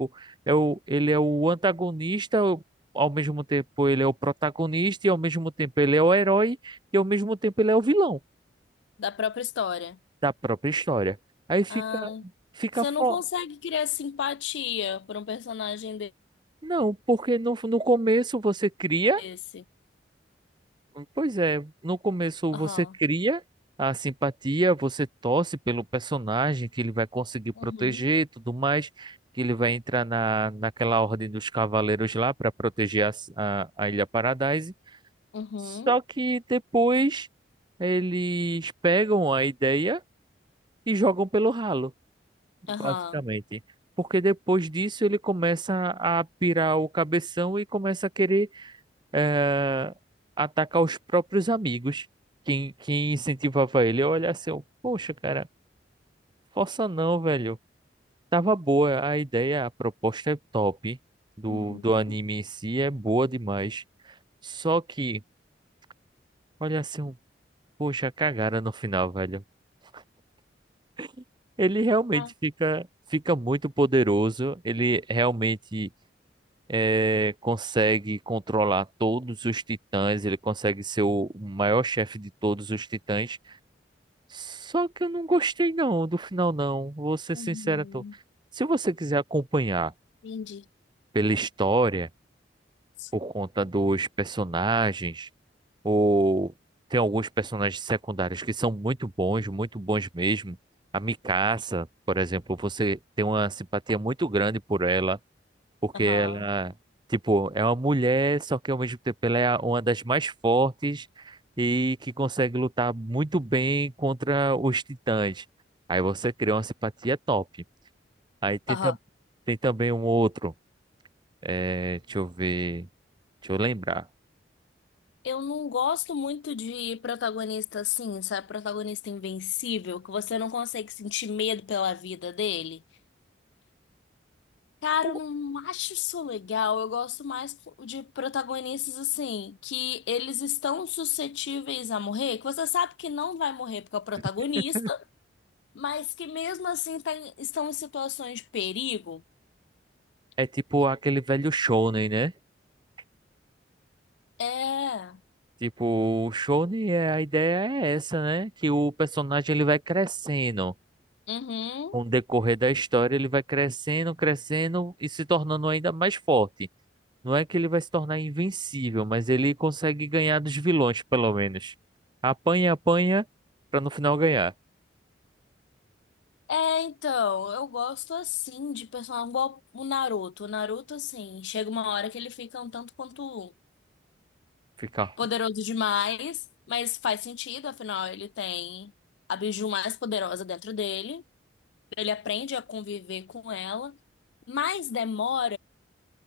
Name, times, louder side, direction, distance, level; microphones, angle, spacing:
voice 1, 0.0-2.6 2.9-8.2 10.2-11.2 11.5-12.1 12.6-13.2 16.6-19.2 21.0-23.4 23.8-34.7 35.9-37.3 37.8-40.0 40.9-41.9 42.8-43.6 44.0-48.7 49.1-49.9 50.4-52.1 52.5-55.5 56.6-57.6 58.3-61.0 61.4-63.8 64.4-65.2 66.6-67.1 67.8-69.4 69.9-70.0 71.0-71.1 71.6-75.9 76.7-83.4 84.3-88.0 88.5-89.9 91.1-92.1 93.1-95.3 95.8-96.5 96.9-100.6 100.9-105.2 105.8-106.7 107.1-115.4 115.9-117.4 118.4-118.9 119.5-120.5 121.4-122.9 123.4-124.0 144.7-144.9 150.4-152.3 155.6-160.7 161.9-166.7 167.2-171.7 172.2-173.2 173.7-174.5 184.8-185.1, right 2 dB, 25° right, 0.9 m, -25 dB
voice 2, 9.0-10.0 11.7-12.2 12.8-16.1 19.2-19.6 22.5-22.9 27.6-28.0 35.3-36.0 42.7-43.2 61.5-61.9 72.1-72.3 87.3-88.1 90.2-90.6 93.0-93.1 105.9-106.5 118.7-119.0 125.2-132.8 134.8-145.0 145.7-149.2 154.4-155.2 161.3-162.0 176.5-183.5 185.2-186.4 186.7-188.9 189.3-191.2 192.0-194.0 194.5-195.6, left 8 dB, 80° left, 0.4 m, -31 dB
head